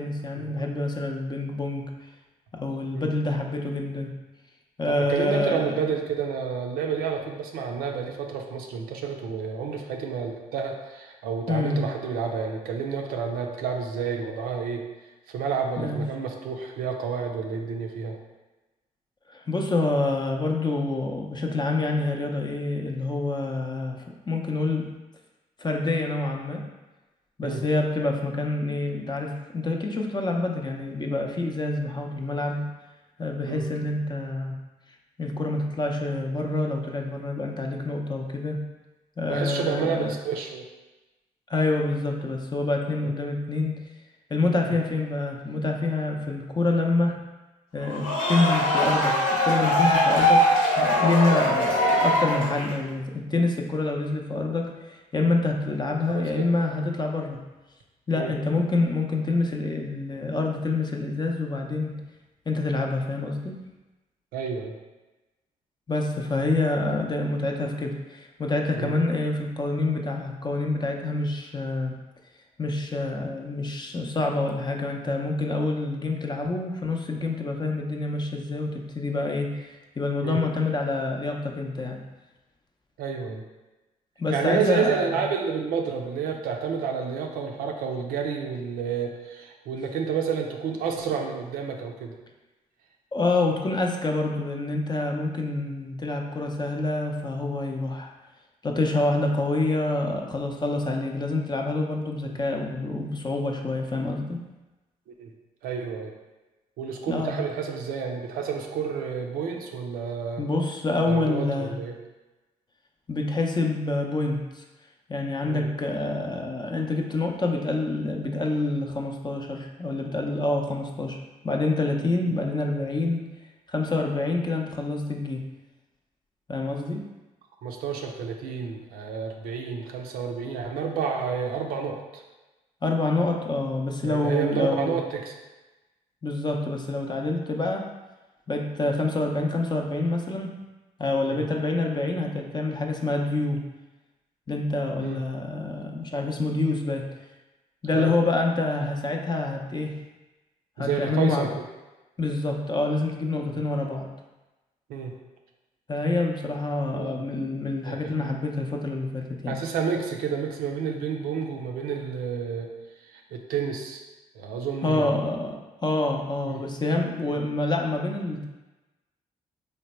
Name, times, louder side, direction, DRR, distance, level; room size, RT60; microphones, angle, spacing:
voice 1, 0.0-1.9 2.5-4.1 4.8-5.8 11.5-11.8 15.8-16.0 19.3-24.9 25.6-26.7 27.4-32.7 33.2-34.5 35.2-38.7 39.2-40.1 41.5-43.8 44.3-47.2 47.7-57.4 58.1-62.0 62.5-63.5 65.9-72.0 72.6-82.0 84.2-85.2 93.1-98.1 98.6-104.4 107.1-107.4 110.4-111.8 113.1-114.6 115.1-121.2 121.4-123.3 123.7-125.4 126.5-127.0 132.8-135.0 136.2-137.9 138.5-140.6 141.0-143.6 144.5-147.1 147.8-150.0 150.8-151.5 152.2-154.1 155.9-159.6 164.8-168.5, left 2 dB, 30° left, 2 dB, 0.5 m, -27 dB
voice 2, 4.9-14.8 15.3-18.2 27.4-27.6 33.4-33.6 39.3-40.6 44.6-44.8 55.8-56.5 58.1-58.3 64.3-64.7 68.8-68.9 80.2-80.4 83.0-83.4 84.3-92.2 102.2-102.3 105.1-105.3 105.6-106.1 106.8-110.4 111.1-111.9 115.5-115.7 122.2-122.3 127.6-132.2 134.0-135.3 141.3-141.5 145.0-145.2 147.9-148.1 150.8-151.5 153.5-153.6 154.9-155.1 156.9-157.2 157.9-158.3 159.5-162.7 163.1-164.0 164.3-165.1 166.4-166.6 167.3-167.4, right 6 dB, 85° right, 2 dB, 0.4 m, -30 dB
sound 1, 47.8-52.9, left 1 dB, 85° left, 1.1 m, -22 dB
3.2 x 2.1 x 4.1 m, 1.1 s
supercardioid pair, 55°, 15 cm